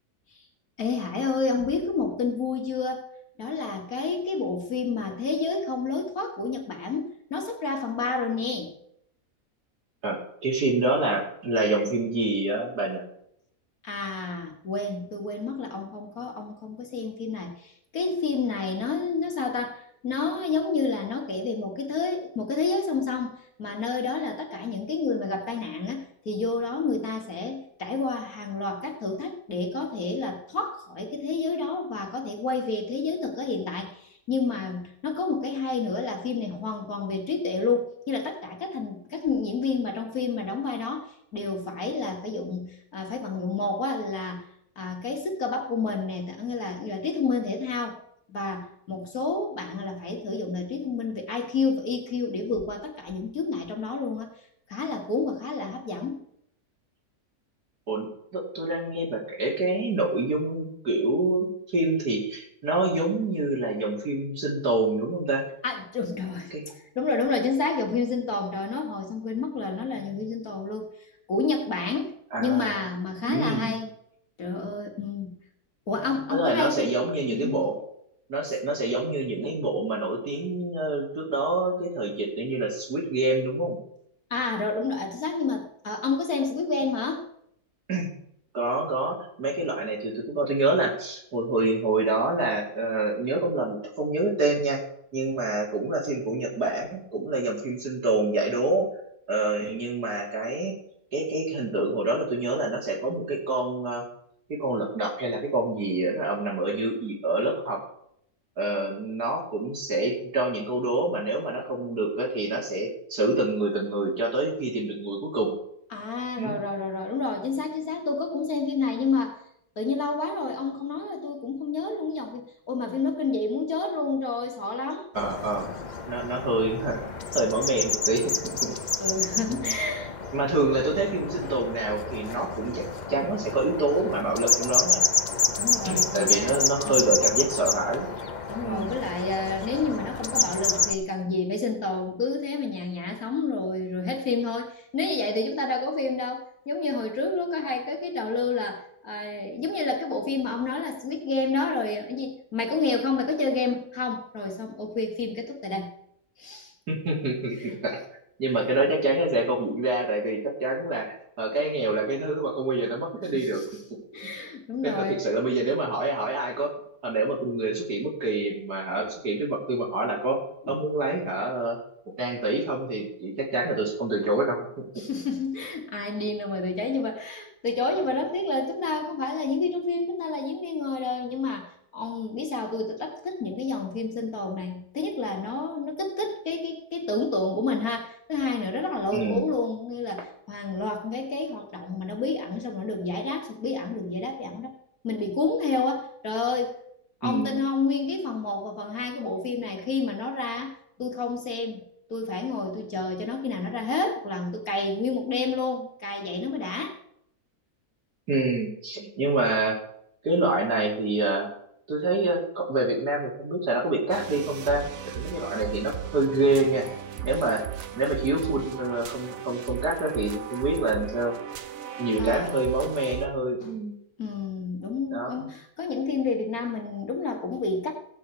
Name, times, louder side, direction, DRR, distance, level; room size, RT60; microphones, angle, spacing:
voice 1, 0.8-3.1 3.4-8.7 13.8-44.5 44.8-48.0 48.3-54.3 54.7-56.2 65.6-73.9 74.4-75.3 75.9-76.9 77.3-77.7 84.3-87.3 115.9-119.4 119.8-125.1 129.0-130.1 135.6-136.6 136.8-137.2 138.5-155.9 156.4-156.7 157.6-157.8 158.5-158.6 163.4-163.7 164.1-165.2 170.7-170.8 175.0-194.7 195.0-196.8 197.2-201.8 202.1-207.0 222.2-222.5 223.6-223.8 224.2-227.9, left 4 dB, 70° left, 2 dB, 1.9 m, -29 dB
voice 2, 10.0-13.0 57.9-58.1 58.3-65.4 66.5-66.6 72.3-72.8 73.2-73.8 76.3-77.8 78.3-83.8 87.9-88.1 88.5-94.8 95.1-98.9 99.3-100.7 101.1-104.0 104.5-107.8 108.6-115.5 116.4-116.6 125.1-125.7 126.1-127.0 127.3-128.7 129.5-129.7 130.3-132.8 133.1-135.0 135.8-138.1 138.6-138.9 156.9-158.0 158.4-163.6 164.8-166.7 167.0-170.4 170.7-171.8 172.2-174.7 189.1-189.5 197.2-197.6 208.3-209.8 210.2-211.5 211.9-214.9 215.1-216.9 217.2-217.6 217.9-221.3 222.0-223.9 225.1-225.5, right 2 dB, 85° right, -2 dB, 3.4 m, -27 dB
sound 1, 125.2-140.9, left 5 dB, 40° left, 0.7 m, -28 dB
sound 2, 214.1-223.3, right 10 dB, 65° right, 1.1 m, -37 dB
16.5 x 8.4 x 4.9 m, 0.72 s
omnidirectional pair, 1.6 m